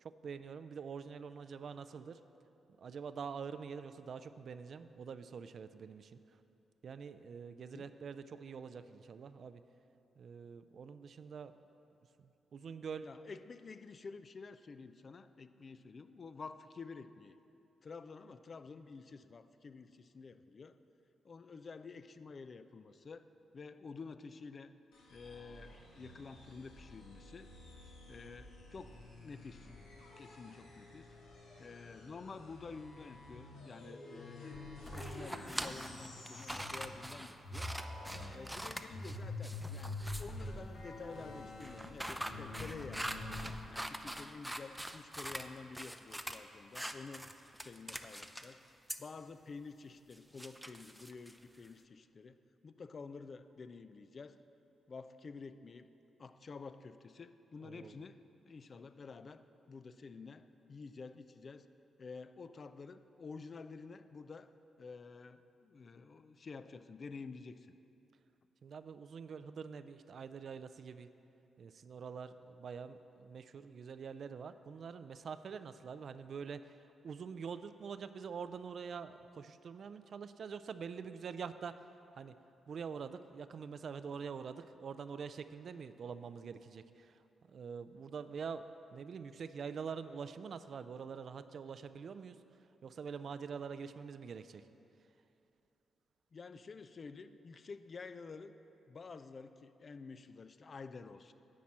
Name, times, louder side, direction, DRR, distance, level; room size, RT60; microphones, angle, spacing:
voice 1, 0.0-2.2 2.8-6.2 6.8-9.6 10.2-11.5 12.2-13.1 57.6-57.9 68.6-71.1 71.6-76.8 77.0-81.9 82.2-82.3 82.7-87.2 87.5-92.4 92.8-94.7, right 6 dB, 60° right, 12 dB, 0.3 m, -45 dB
voice 2, 13.0-17.3 17.8-20.8 21.2-23.2 23.5-24.7 25.1-27.5 27.8-29.7 30.2-31.1 31.6-34.6 34.9-37.7 38.3-43.1 43.7-47.3 47.6-48.6 49.0-52.4 52.6-54.4 54.9-55.9 56.2-59.4 59.7-61.7 62.0-64.5 64.8-67.7 96.3-98.5 98.9-101.3, left 4 dB, 50° left, 11 dB, 0.4 m, -50 dB
sound 1, 24.9-37.2 37.4-43.5, left 2 dB, 85° left, 1.4 m, -48 dB
sound 2, 34.9-40.5 41.6-45.5 45.7-46.4 46.7-48.5 48.9-49.0 50.1-51.7, equal, 5° right, 0.5 m, -44 dB
9.9 x 4.2 x 7.4 m, 2.8 s
supercardioid pair, 50°, 0 cm